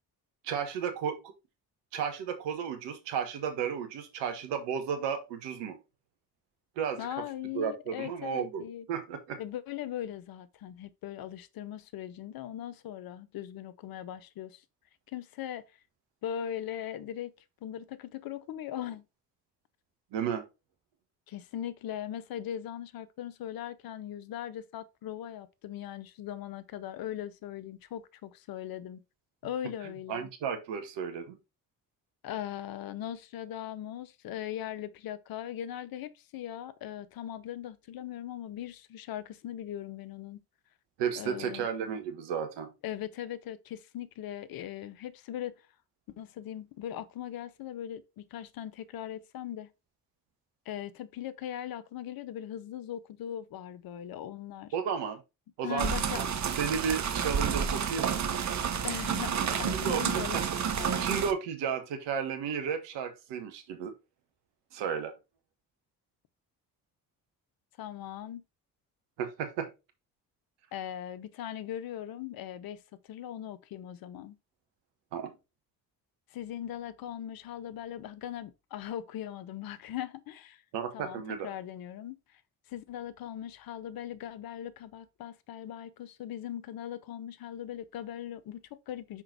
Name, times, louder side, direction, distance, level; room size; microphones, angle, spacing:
voice 1, 0.4-1.3 1.9-5.8 6.8-7.0 7.5-9.4 20.1-20.4 30.1-31.4 41.0-42.7 54.7-55.2 55.6-55.9 56.2-56.3 56.6-58.2 59.7-60.4 60.8-63.9 64.7-65.1 69.2-69.7 75.1-75.3 80.7-81.5, right 7 dB, 60° right, 1.3 m, -33 dB
voice 2, 7.0-8.9 9.4-14.6 15.1-15.6 16.2-17.3 17.6-19.0 21.3-29.0 29.4-30.3 32.2-40.4 41.2-41.7 42.8-45.5 46.2-49.7 50.7-54.7 55.6-56.2 58.8-60.5 60.8-60.9 67.8-68.4 70.7-74.4 76.3-80.6 80.9-82.4 82.7-89.2, left 11 dB, 50° left, 0.7 m, -39 dB
sound 1, 55.8-61.3, right 7 dB, 35° right, 0.9 m, -30 dB
5.9 x 4.4 x 4.0 m
figure-of-eight pair, 40°, 48 cm